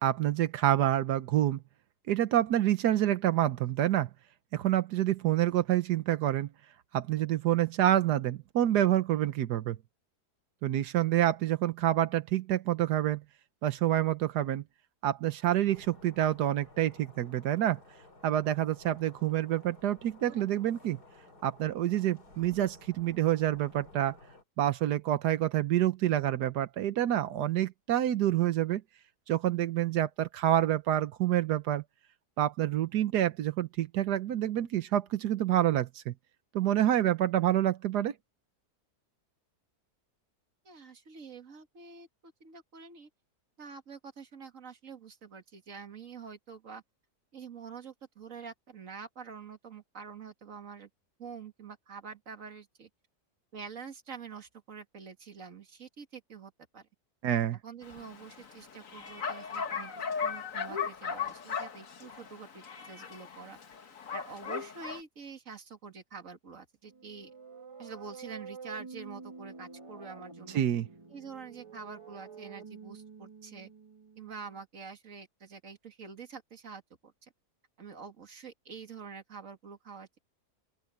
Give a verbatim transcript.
আপনার যে খাবার বা ঘুম, এটা তো আপনার রিচার্জের একটা মাধ্যম, তাই না? এখন আপনি যদি ফোনের কথাই চিন্তা করেন, আপনি যদি ফোনে চার্জ না দেন, ফোন ব্যবহার করবেন কিভাবে? তো নিঃসন্দেহে আপনি যখন খাবারটা ঠিকঠাক মতো খাবেন বা সময় মতো খাবেন, আপনার শারীরিক শক্তিটাও তো অনেকটাই ঠিক থাকবে, তাই না? আবার দেখা যাচ্ছে আপনার ঘুমের ব্যাপারটাও ঠিক থাকলে দেখবেন কি, আপনার ওই যে, যে মেজাজ খিটমিটে হয়ে যাওয়ার ব্যাপারটা বা আসলে কথায়, কথায় বিরক্তি লাগার ব্যাপারটা, এটা না অনেকটাই দূর হয়ে যাবে। যখন দেখবেন যে আপনার খাওয়ার ব্যাপার, ঘুমের ব্যাপার বা আপনার রুটিনটাই আপনি যখন ঠিকঠাক রাখবেন, দেখবেন কি সবকিছু কিন্তু ভালো লাগছে। তো মনে হয় ব্যাপারটা ভালো লাগতে পারে? হ্যাঁ, আসলে এভাবে তো চিন্তা করিনি। আ আপনার কথা শুনে এখন আসলে বুঝতে পারছি যে আমি হয়তোবা এই যে মনোযোগটা ধরে রাখতে না পারার অন্যতম কারণ হয়তোবা আমার ঘুম কিংবা খাবার-দাবারের যে ব্যালেন্সটা আমি নষ্ট করে ফেলেছিলাম সেটি থেকে হতে পারে। হ্যাঁ, এখন থেকে আমি অবশ্যই চেষ্টা করব যে আসলে একটা নির্দিষ্ট সময়ে ঘুমাতে যাওয়া, সেই সাথে একটু ছোটখাটো এক্সারসাইজ গুলো করা। আর অবশ্যই যে স্বাস্থ্যকর যে খাবারগুলো আছে যেটি আসলে বলছিলেন রিচার্জ এর মতো করে কাজ করবে আমার জন্য। জি, এই ধরনের যে খাবারগুলো আছে এনার্জি বুস্ট করছে কিংবা আমাকে আসলে একটা জায়গায় একটু হেলথি থাকতে সাহায্য করছে। আমি অবশ্যই এই ধরনের খাবারগুলো খাওয়ার চেষ্টা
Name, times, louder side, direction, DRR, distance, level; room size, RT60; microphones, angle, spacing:
voice 1, 0.0-1.6 2.1-4.1 4.5-6.5 6.9-9.8 10.6-13.2 13.6-14.6 15.0-17.8 18.2-21.0 21.4-24.2 24.6-28.8 29.3-31.8 32.4-36.1 36.5-38.1 57.2-57.6 70.5-70.9, right 12 dB, 90° right, 1.4 m, -27 dB
sound 1, 15.6-24.4, left 2 dB, 75° left, 5.1 m, -55 dB
voice 2, 40.6-43.1 43.6-46.8 47.3-50.9 51.2-52.9 53.5-56.8 57.5-63.6 64.1-67.3 67.8-70.6 71.1-73.7 74.2-77.3 77.8-80.2, right 5 dB, 55° right, 2.4 m, -46 dB
Bark, 57.8-65.0, left 6 dB, 55° left, 1.9 m, -37 dB
sound 2, 66.9-74.6, right 4 dB, 20° right, 1.1 m, -49 dB
open air
omnidirectional pair, 1.7 m